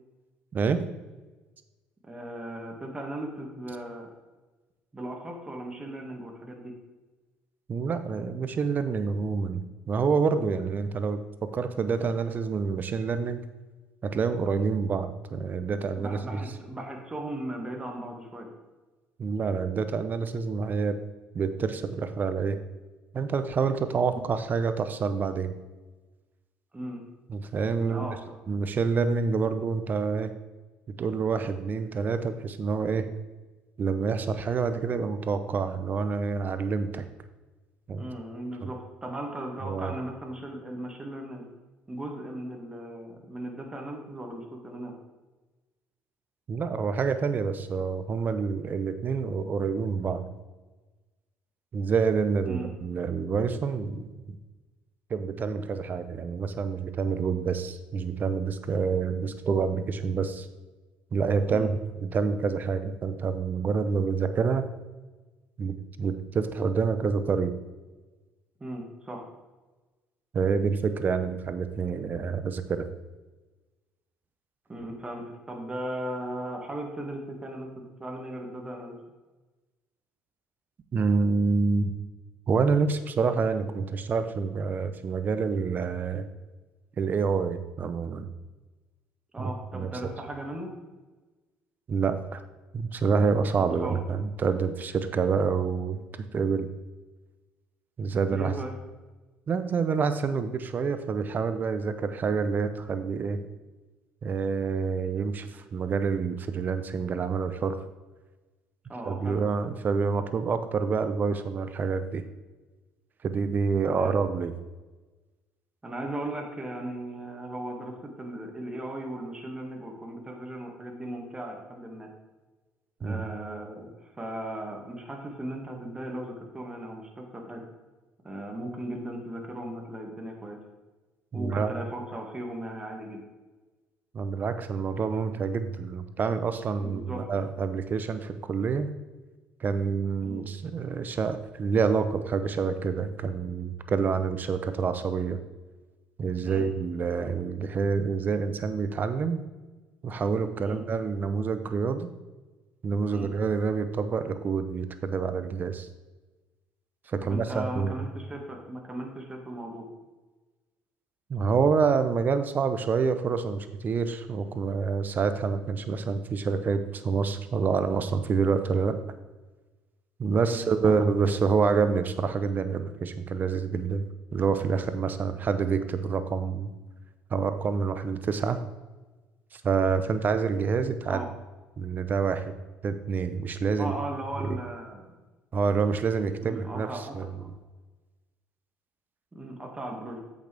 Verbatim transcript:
ايه. داتا اناليسز بالاخص، ولا ماشين ليرنينج والحاجات دي؟ لا، ماشين ليرنينج عموما. ما هو برضو يعني انت لو فكرت في الداتا اناليسيز من الماشين ليرنينج هتلاقيهم قريبين من بعض. الداتا بح- بحس اناليسيز، بحسهم بعيد عن بعض شويه. لا لا، الداتا اناليسيز ما هي بترسى في الاخر على ايه؟ انت بتحاول تتوقع حاجة تحصل بعدين. امم. فاهم؟ اه. الماشين ليرنينج برضو انت ايه، بتقول له واحد اتنين تلاتة بحيث ان هو ايه، لما يحصل حاجة بعد كده يبقى متوقع ان هو انا ايه علمتك. امم بالظبط. طب هل تتوقع ان مثلا الماشين الماشين ليرنينج جزء من ال من الداتا اناليسز، ولا مش جزء منها؟ لا، هو حاجة تانية، بس هما ال- الاتنين قريبين من بعض. زائد إن ال- امم. ال- البايثون كانت بتعمل كذا حاجة. يعني مثلا مش بتعمل ويب بس، مش بتعمل ديسك ديسكتوب ابلكيشن بس. لا، هي بتعمل امم. بتعمل كذا حاجة. فأنت مجرد ما بتذاكرها بت- بتفتح قدامك كذا طريق. امم صح. فهي دي الفكرة يعني اللي خلتني آه، أذاكرها. امم فهمتك. طب آه، حابب تدرس ايه تاني مثلا، تتعلم ايه غير الداتا اناليسز؟ مم. هو أنا نفسي بصراحة يعني كنت أشتغل في الم- في مجال ال ال إيه آي عموما. اه. طب نفسي درست حاجه منه؟ لا، بس ده هيبقى صعب بقى، اه. فاهم؟ تقدم في شركة بقى وتتقبل. زائد ليه الواحد طيب؟ لا زائد الواحد سنه كبير شوية، فبيحاول بقى يذاكر حاجة اللي هي تخليه إيه، آه، يمشي في مجال الفريلانسنج، العمل الحر. اه حلو. فبيبقى فبيبقى مطلوب أكتر بقى البايثون والحاجات دي. فدي دي آه، أقرب لي. انا عايز اقول لك يعني آه، هو دراسه الاي اي والماشين ليرنينج والكمبيوتر فيجن والحاجات دي ممتعه الى حد ما. مم. آه، فمش حاسس ان انت هتتضايق لو ذاكرتهم يعني، او مش هتخسر حاجه. آه، ممكن جدا تذاكرهم، هتلاقي الدنيا كويسه، وممكن لا، تلاقي فرصه فيهم يعني عادي جدا. بالعكس الموضوع ممتع جدا. أنا كنت عامل أصلا بالظبط. أبلكيشن في الكلية. كان شا... ليه علاقة بحاجة شبه كده. كان بيتكلم عن الشبكات العصبية. ازاي امم. ال- الجهاز، ازاي الإنسان بيتعلم، وحولوا الكلام امم. ده لنموذج رياضي. النموذج امم. الرياضي ده بيتطبق لكود بيتكتب على الجهاز. طب فكان انت مثلا ما كملتش ليه في ما كملتش ليه في الموضوع؟ هو مجال صعب شوية، فرصه مش كتير. وكم- ساعتها ما كانش مثلا في شركات في مصر، الله أعلم أصلا في دلوقتي ولا لأ. بس امم. ب... بس هو عجبني بصراحة جدا. الابلكيشن كان لذيذ جدا. اللي هو في الآخر مثلا حد بيكتب الرقم أو أرقام من واحد لتسعة. ف... فأنت عايز الجهاز يتعلم اه. إن ده واحد، ده اتنين. مش لازم اه. اه اللي هو ال هو اللي هو مش لازم يكتب مم، لك قطع نفس. قطع مم، قطع البروجكت.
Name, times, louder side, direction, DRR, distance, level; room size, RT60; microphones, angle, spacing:
voice 1, 0.5-0.9 7.7-13.4 14.0-16.4 19.2-21.0 21.3-22.6 23.1-25.6 27.3-28.1 28.5-30.4 31.0-33.1 33.8-37.0 37.9-38.1 38.6-38.7 39.6-39.9 46.5-50.3 51.7-54.4 55.1-60.5 61.1-64.7 65.6-67.6 70.3-72.9 80.9-81.9 82.5-86.3 87.0-88.3 89.4-89.9 91.9-92.4 92.7-96.7 98.0-98.5 99.5-103.4 104.2-107.8 109.1-112.2 113.2-114.5 123.0-123.2 131.3-131.7 134.1-138.9 139.6-145.4 146.2-149.4 150.0-152.1 152.8-155.9 157.1-158.1 161.3-169.0 170.2-176.7 177.3-178.6 179.5-181.3 181.8-182.5 182.8-183.9 184.4-184.6 185.5-187.3, right 5 dB, 40° right, 10 dB, 0.8 m, -27 dB
voice 2, 2.1-4.1 4.9-6.7 16.0-18.5 26.7-27.0 27.8-28.2 28.5-28.6 38.0-41.5 41.9-44.9 52.4-52.7 61.5-61.7 68.6-69.2 74.7-79.0 89.3-90.7 93.5-94.0 98.3-98.8 108.9-109.5 114.0-114.1 115.8-122.1 123.0-127.7 128.2-130.6 131.3-133.2 136.8-137.2 140.2-140.4 146.5-146.7 150.6-150.8 153.1-153.3 157.2-159.9 170.5-170.9 181.1-181.3 183.8-185.2 186.4-187.5 189.3-190.2, right 1 dB, 20° right, 1 dB, 2.0 m, -37 dB
8.3 x 6.5 x 3.5 m, 1.2 s
supercardioid pair, 75°, 5 cm